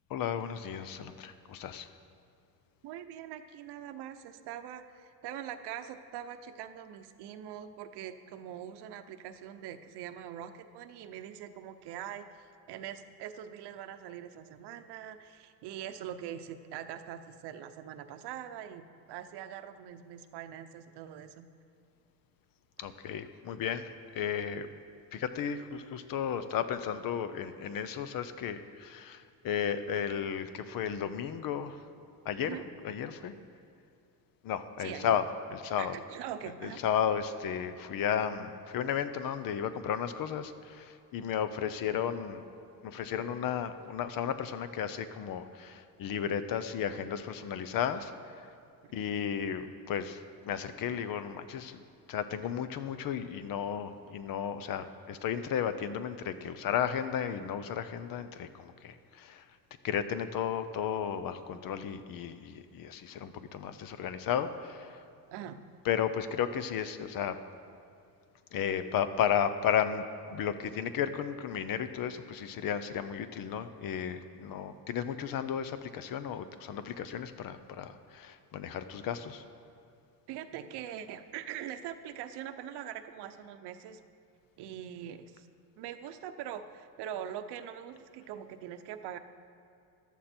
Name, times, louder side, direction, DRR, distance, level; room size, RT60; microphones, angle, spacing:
voice 1, 0.1-1.9 22.8-23.8 24.1-24.7 25.1-29.2 29.4-31.8 32.3-32.6 32.8-33.3 34.4-35.2 35.5-36.0 36.6-42.4 42.8-48.1 48.9-50.2 50.5-51.8 52.1-59.4 59.8-64.9 65.9-67.4 68.5-70.0 70.3-79.4, left 8 dB, 60° left, 11 dB, 0.8 m, -33 dB
voice 2, 2.8-12.3 12.7-21.5 32.4-32.6 34.8-35.2 35.8-36.8 65.3-65.6 80.3-84.0 84.6-85.5 85.8-89.2, right 10 dB, 80° right, 9 dB, 0.9 m, -43 dB
14.5 x 12.0 x 4.4 m, 2.5 s
cardioid pair, 135°, 39 cm